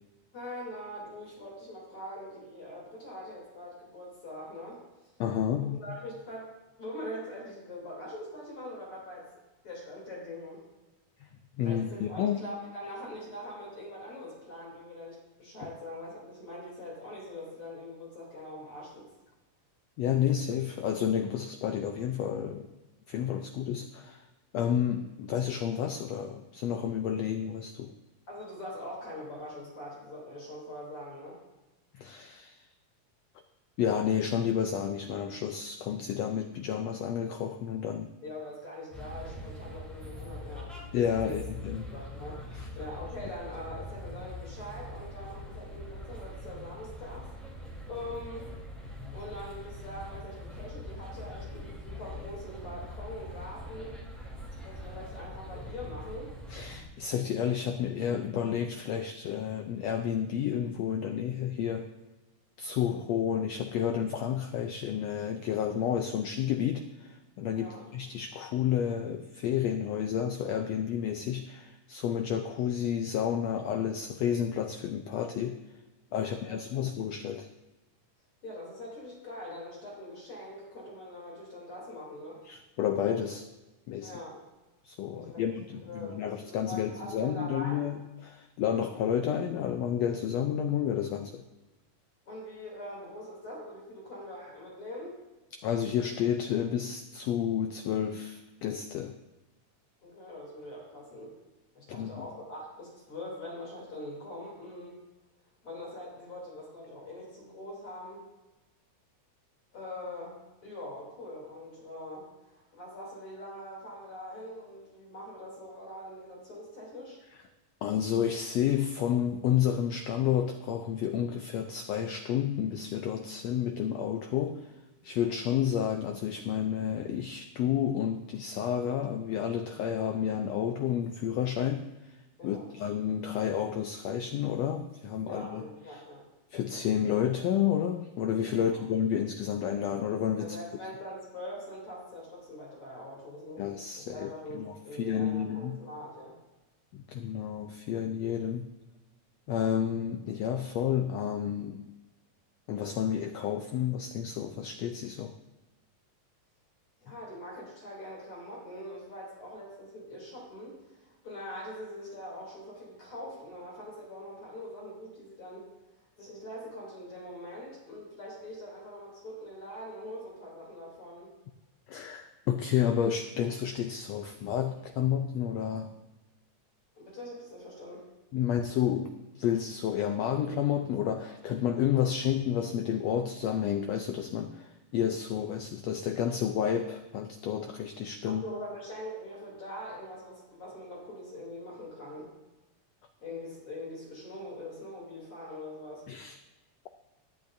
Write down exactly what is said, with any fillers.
Hi, na, du, ich wollte dich mal fragen, die äh, Britta hat ja jetzt bald Geburtstag, ne? Aha. Und da habe ich mich gefragt, wollen wir jetzt eigentlich eine Überraschungsparty machen oder was war jetzt der Stand der Dinge? Weil es ist nämlich auch nicht Ja, klar, ob wir dann nachher nicht nachher mit irgendwas anderes planen, wie wir da nicht Bescheid sagen. Weißt du, was ich meine, die ist ja jetzt auch nicht so, dass sie dann ihren Geburtstag gerne auf dem Arsch sitzt. ja, nee, safe. Also eine Geburtstagsparty auf jeden Fall, auf jeden Fall was Gutes. Ähm, weißt du schon was oder bist du noch am Überlegen, weißt du? Also du sagst auch keine Überraschungsparty, das sollten wir schon vorher sagen, ne? Ja, nee, schon lieber sagen. Ich meine, am Schluss kommt sie da mit Pyjamas angekrochen und dann. Ja, oder ist gar nicht da, ist spontan noch irgendwie im Urlaub, ja. Ja, Nee, ist eben, eben. Quatsch, ne? Ja, okay, dann äh, ist ja, dann sage ich Bescheid und dann ist ja ihr Geburtstag, das ist ja samstags. Ähm, und dann würde ich sagen, weiß nicht, Location, die hat ja echt einen super großen Balkon und Garten. Das wäre vielleicht einfach bei ihr machen. Ich sag dir ehrlich, ich habe mir eher überlegt, vielleicht äh, ein Airbnb irgendwo in der Nähe hier zu holen. Ich habe gehört, in Frankreich, in äh, Gérardmer ist so ein Skigebiet und da gibt es Ja. richtig coole Ferienhäuser, so Airbnb-mäßig, so mit Jacuzzi, Sauna, alles, Riesenplatz für eine Party. Aber ich habe mir erst sowas vorgestellt. Ja, das ist natürlich geil. Dann anstatt ein Geschenk könnte man dann natürlich dann das machen, ne? Oder beides mäßig. Ja. So, Das wäre jemand, gut. wir machen Äh, einfach das ganze Geld was hast du denn zusammen und dann dabei? äh, laden noch ein paar Leute ein, alle machen Geld zusammen und dann holen wir das Ganze. Und wie äh, groß ist das? Also wie viele können wir mitnehmen? Also hier steht äh, bis zu zwölf Gäste. Okay, das würde ja passen. Ich dachte auch Genau. so acht bis zwölf werden wahrscheinlich dann kommen. Hm. Wann das halt, sie wollte das, glaube ich, auch eh nicht zu groß haben. Äh, ja, cool. Und äh, was sagst du, wie lange fahren wir da hin und wie machen wir das so organisationstechnisch? Also ich sehe, von unserem Standort brauchen wir ungefähr zwei Stunden, bis wir dort sind mit dem Auto. Ich würde schon sagen, also ich meine, ich, du und die Sarah, wir alle drei haben ja ein Auto und einen Führerschein. Ich würde Ja, sagen, drei Autos reichen, oder? Wir haben alle ja, ja, ja. für zehn Leute, oder? Oder wie viele Leute wollen wir insgesamt einladen? Oder wollen wir Ja, selbst wenn es zwölf? dann zwölf sind, passt es ja trotzdem bei drei Autos, ne? Ja, Es sei safe, denn, genau, vier in irgendwer hat keinen jedem. Smart, ja. Genau, vier in jedem. Ähm, ja, voll. Ähm, und was wollen wir ihr kaufen? Was denkst du, auf was steht sie so? Ja, die mag ja total gerne Klamotten. Ich war jetzt auch letztens mit ihr shoppen und dann hatte sie sich da auch schon voll viel gekauft und dann fand sie aber auch noch ein paar andere Sachen gut, die sie dann sich nicht leisten konnte in dem Moment. Und vielleicht gehe ich dann einfach nochmal zurück in den Laden und hole so ein paar Sachen davon. Okay, aber denkst du, steht sie so auf Markenklamotten oder Bitte, ich habe das nicht verstanden. meinst du, will sie so eher Magenklamotten oder könnte man irgendwas schenken, was mit dem Ort zusammenhängt? Weißt du, dass man ihr so, weißt du, dass der ganze Vibe halt dort richtig Ach so, stimmt? oder wir schenken ihr für da irgendwas, was, was man da Cooles irgendwie machen kann. Irgendwie, irgendwie Snow, äh, Snowmobil fahren oder sowas.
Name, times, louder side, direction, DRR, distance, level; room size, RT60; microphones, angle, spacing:
voice 1, 0.3-5.1 5.6-6.5 6.8-9.3 9.6-10.6 11.6-19.1 28.3-31.4 38.2-40.7 41.2-41.4 41.9-42.5 42.8-47.3 47.9-48.5 49.1-53.9 54.6-56.3 67.5-67.8 76.3-76.8 78.4-82.4 84.0-84.4 85.1-87.9 92.3-95.2 100.0-101.4 101.8-105.0 105.6-108.2 109.7-117.2 132.4-132.6 135.2-136.2 138.6-138.8 140.4-143.7 144.1-146.4 157.0-165.7 166.2-171.3 176.9-178.1 188.2-192.3 193.2-196.1, left 1 dB, 40° left, -3 dB, 3.7 m, -43 dB
voice 2, 5.2-5.8 11.6-12.4 20.0-22.7 23.1-24.2 24.5-27.9 31.9-32.6 33.8-38.1 40.9-41.8 42.6-42.7 56.5-61.9 62.6-75.6 76.1-77.5 82.5-83.5 83.9-84.1 84.8-91.4 95.6-99.2 101.9-102.3 117.8-124.7 125.0-132.2 132.4-136.0 136.5-140.6 143.6-144.3 144.5-145.8 146.9-148.7 149.5-151.9 152.7-155.3 171.9-175.9 178.3-188.4 196.1-196.4, left 9 dB, 90° left, 6 dB, 1.5 m, -30 dB
sound 1, 38.9-56.8, left 1 dB, ahead, 2.8 m, -43 dB
17.0 x 10.5 x 2.6 m, 1.1 s
omnidirectional pair, 3.7 m